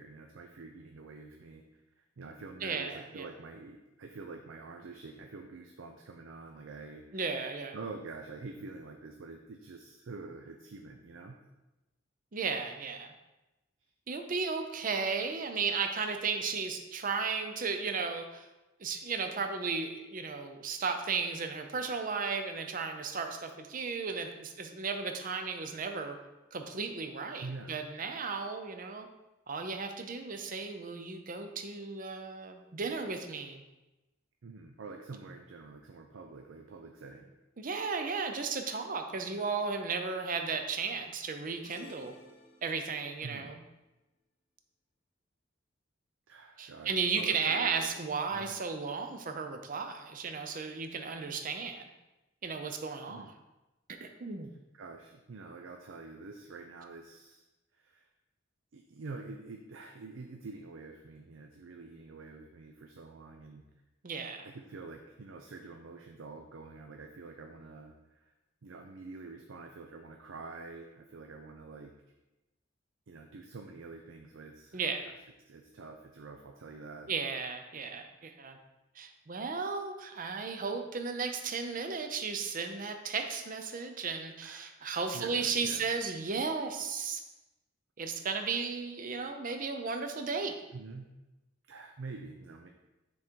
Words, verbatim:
and that's my fear eating away of me. You know, I feel nervous. I Yeah, feel yeah. like my I feel like my arms are shaking. I feel goosebumps coming on. Like I, Yeah, yeah. oh gosh, I hate feeling like this, but it, it's just, ugh, it's human, you know? Yeah, yeah. You'll be okay. I mean, I kinda think she's trying to, you know, sh you know, probably, you know, stop things in her personal life and then trying to start stuff with you, and then it's it's never the timing was never completely right. Yeah. But now, you know, all you have to do is say, "Will you go to, uh, dinner with me?" Mhm. Or like somewhere in general, like somewhere public, like a public setting. Yeah, yeah, just to talk, because you all have never had that chance to rekindle everything, you know? Mhm. And Gosh, then you can public settings. ask why Mhm. so long for her replies, you know, so you can understand, you know, what's going on. Mhm. Gosh, you know, like I'll tell you this right now, this y- you know, it, it, it it's eating away with me. You know, it's really eating away with me for so long, and Yeah. I can feel like you know a surge of emotions all going on. Like I feel like I want to, you know, immediately respond. I feel like I want to cry. I feel like I want to like, you know, do so many other things. But it's oh Yeah. gosh, it's it's tough. It's rough. I'll tell you that. Yeah, yeah, yeah. Well, I hope in the next ten minutes you send that text message and hopefully Yeah, she yeah. says yes. It's going to be, you know, maybe a wonderful date. Hmm. Maybe you know,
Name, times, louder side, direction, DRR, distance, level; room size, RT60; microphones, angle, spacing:
voice 1, 0.0-1.6 2.0-7.2 7.7-11.4 27.4-27.8 34.4-37.3 43.2-43.5 46.3-47.9 48.3-48.5 53.1-53.3 54.7-57.4 57.7-58.1 58.7-63.6 64.4-68.3 68.6-71.9 73.1-75.2 75.5-77.1 84.4-84.8 85.1-85.9 90.7-91.1 91.7-92.7, right 3 dB, 85° right, 4 dB, 0.5 m, -47 dB
voice 2, 2.6-3.3 7.1-7.8 12.3-13.1 14.1-18.5 18.8-26.2 26.5-29.1 29.5-33.6 37.6-42.1 42.6-43.6 46.6-51.9 52.4-53.2 54.0-54.5 64.0-64.5 74.7-75.1 77.1-78.6 79.0-87.2 88.0-90.6, right 5 dB, 45° right, 6 dB, 0.6 m, -35 dB
sound 1, 41.6-43.2, left 2 dB, 45° left, 0.8 m, -54 dB
6.2 x 3.7 x 4.4 m, 1.0 s
head